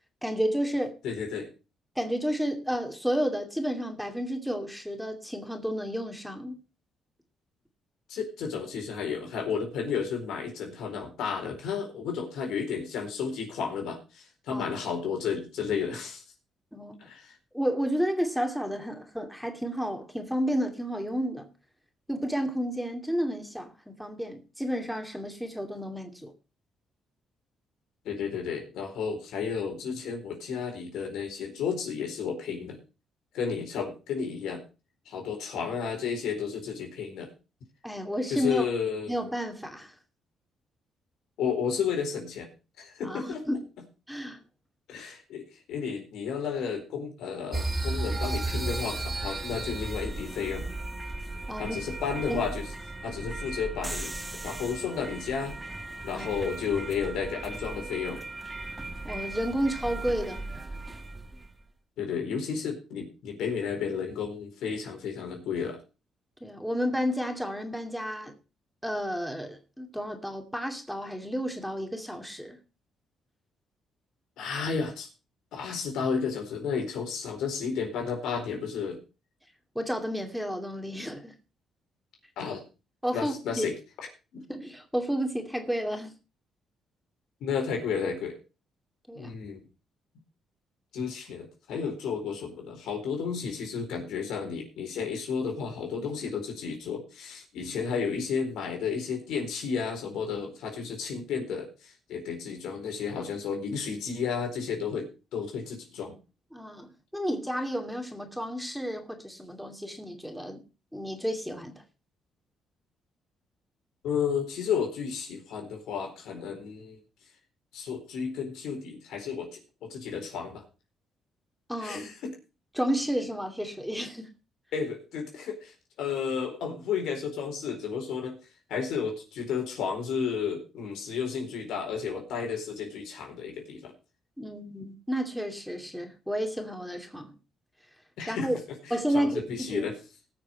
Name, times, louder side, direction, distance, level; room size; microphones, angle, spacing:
voice 1, 0.2-1.0 2.0-6.6 14.5-14.7 16.7-17.0 17.5-21.5 22.1-26.3 37.8-38.7 39.1-39.9 43.0-43.6 44.1-44.4 51.5-51.8 52.3-52.4 56.1-56.3 59.0-60.5 66.4-68.3 68.8-72.6 79.7-81.3 83.0-83.6 84.5-86.1 89.1-89.3 106.5-110.6 110.9-111.8 121.7-122.1 122.7-124.3 134.4-137.3 138.3-138.6 138.9-139.9, equal, ahead, 2.5 m, -31 dB
voice 2, 1.0-1.5 8.1-16.2 17.0-17.3 28.0-32.8 33.3-34.6 35.1-37.3 38.3-39.1 41.4-42.5 42.8-43.4 44.9-50.7 51.6-52.7 53.0-54.1 54.4-55.6 56.0-58.2 62.0-65.8 74.4-75.1 75.5-79.0 82.4-82.6 83.1-83.7 84.3-84.4 87.4-88.4 89.1-89.6 90.9-106.2 114.0-117.0 117.7-120.6 121.8-122.3 124.7-128.4 128.7-133.9 138.2-138.5 138.9-139.9, left 6 dB, 85° left, 4.3 m, -32 dB
sound 1, 47.5-61.5, right 2 dB, 15° right, 1.6 m, -35 dB
19.0 x 6.8 x 4.6 m
cardioid pair, 90°, 0 cm